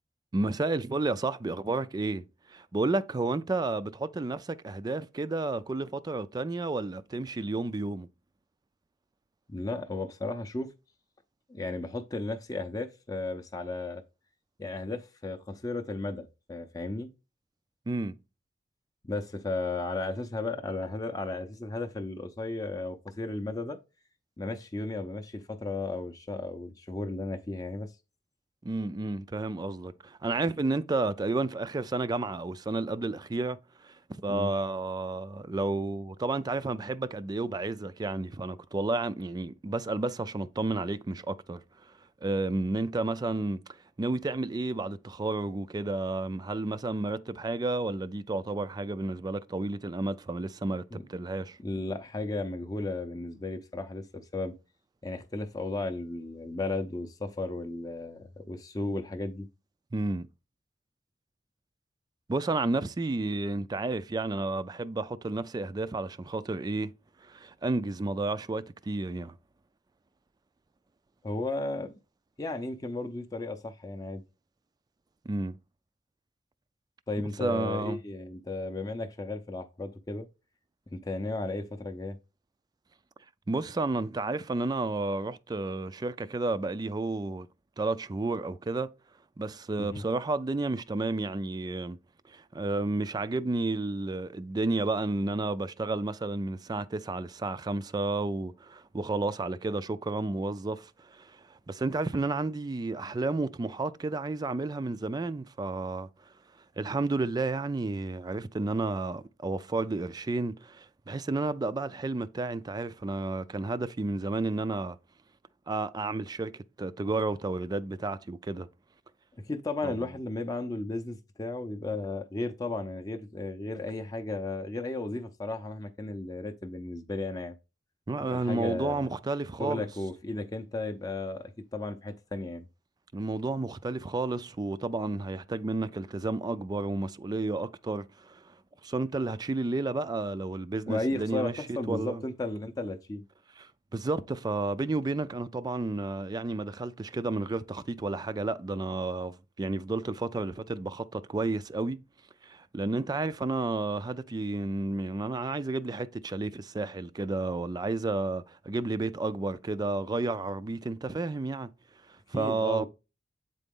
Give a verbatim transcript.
مساء الفل يا صاحبي، اخبارك ايه؟ بقولك، هو انت بتحط لنفسك اهداف كده كل فترة وتانية ولا بتمشي اليوم بيومه؟ لا، هو بصراحة شوف. يعني بحط لنفسي أهداف، آه، بس على يعني أهداف آه، قصيرة المدى. فا- فاهمني؟ امم. بس فعلى أساسها بقى على هدف على أساس الهدف القصير أو قصير المدى ده بمشي يومي أو بمشي الفترة أو الش... أو الشهور اللي أنا فيها يعني بس. امم فاهم قصدك. انا عارف ان انت تقريبا في اخر سنة جامعة او السنة اللي قبل الاخيرة. مم. فلو طبعا انت عارف انا بحبك قد ايه وبعزك يعني، فانا كنت والله عم- يعني بسأل بس عشان اطمن عليك مش اكتر. ان انت مثلا ناوي تعمل ايه بعد التخرج وكده؟ هل مثلا مرتب حاجة ولا دي تعتبر حاجة بالنسبة لك طويلة الامد فما لسه ما رتبتلهاش؟ لا، حاجة مجهولة بالنسبة لي بصراحة لسه بسبب يعني اختلاف أوضاع البلد والسفر وال... والسوق والحاجات دي. امم. بص انا عن نفسي، انت عارف يعني انا بحب احط لنفسي اهداف علشان خاطر ايه؟ انجز، ما اضيعش وقت كتير يعني. هو يعني يمكن برضو دي طريقة صح يعني عادي. امم. طيب انت بس آه، ايه انت بما انك شغال في العقارات وكده، انت ناوي على ايه الفترة الجاية؟ بص انا انت عارف ان انا رحت شركة كده بقالي هو ثلاث شهور او كده. بس مهم. بصراحة الدنيا مش تمام يعني. آه، مش عاجبني ال- الدنيا بقى ان انا بشتغل مثلا من الساعة تسعة للساعة خمسة و... وخلاص على كده شكرا موظف. بس انت عارف ان انا عندي احلام وطموحات كده عايز اعملها من زمان، فالحمد لله يعني عرفت ان انا اوفر لي قرشين بحيث ان انا ابدا بقى الحلم بتاعي. انت عارف انا كان هدفي من زمان ان انا أ- اعمل شركة تجارة وتوريدات بتاعتي وكده. اكيد طبعا الواحد لما يبقى عنده البيزنس بتاعه بيبقى غير طبعا يعني غير غير اي حاجة غير اي وظيفة بصراحة مهما كان الراتب بالنسبة لي انا يعني. انت لا، الحاجة الموضوع مختلف شغلك خالص. وفي ايدك انت يبقى اكيد طبعا في حتة تانية يعني. الموضوع مختلف خالص وطبعا هيحتاج منك التزام اكبر ومسؤولية اكتر. خصوصا انت اللي هتشيل الليلة بقى لو البيزنس واي الدنيا خسارة تحصل مشيت بالظبط ولا. انت اللي انت اللي هتشيل. بالظبط. فبيني وبينك انا طبعا آه، يعني ما دخلتش كده من غير تخطيط ولا حاجة، لا ده انا يعني فضلت الفترة اللي فاتت بخطط كويس قوي. لان انت عارف انا هدفي ان إن انا عايز اجيب لي حتة شاليه في الساحل كده، ولا عايز اجيب لي بيت اكبر كده، غير عربيتي، انت فاهم يعني. ف اكيد اه.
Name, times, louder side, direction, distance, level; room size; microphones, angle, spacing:
voice 1, 0.3-2.2 2.5-8.1 17.9-18.2 28.6-41.9 42.2-43.6 44.0-51.6 59.9-60.3 62.3-66.9 67.2-69.3 75.3-75.6 77.4-78.0 83.5-87.5 87.8-88.9 89.4-92.0 92.3-106.1 106.8-115.0 115.7-118.7 119.8-119.9 128.1-129.9 133.1-138.5 138.8-142.2 143.6-152.0 152.4-161.7 162.1-162.9, right 2 dB, 20° right, 0.3 m, -31 dB
voice 2, 9.5-10.7 11.5-14.0 14.6-17.1 19.0-23.8 24.4-27.9 34.3-34.5 50.9-51.1 51.6-54.5 55.0-59.5 71.2-71.9 72.4-74.2 77.1-80.3 80.9-82.2 89.8-90.0 119.5-127.6 128.3-129.1 129.6-132.7 140.9-143.2 162.3-162.9, left 2 dB, 20° left, 0.6 m, -34 dB
8.3 x 3.9 x 3.6 m
head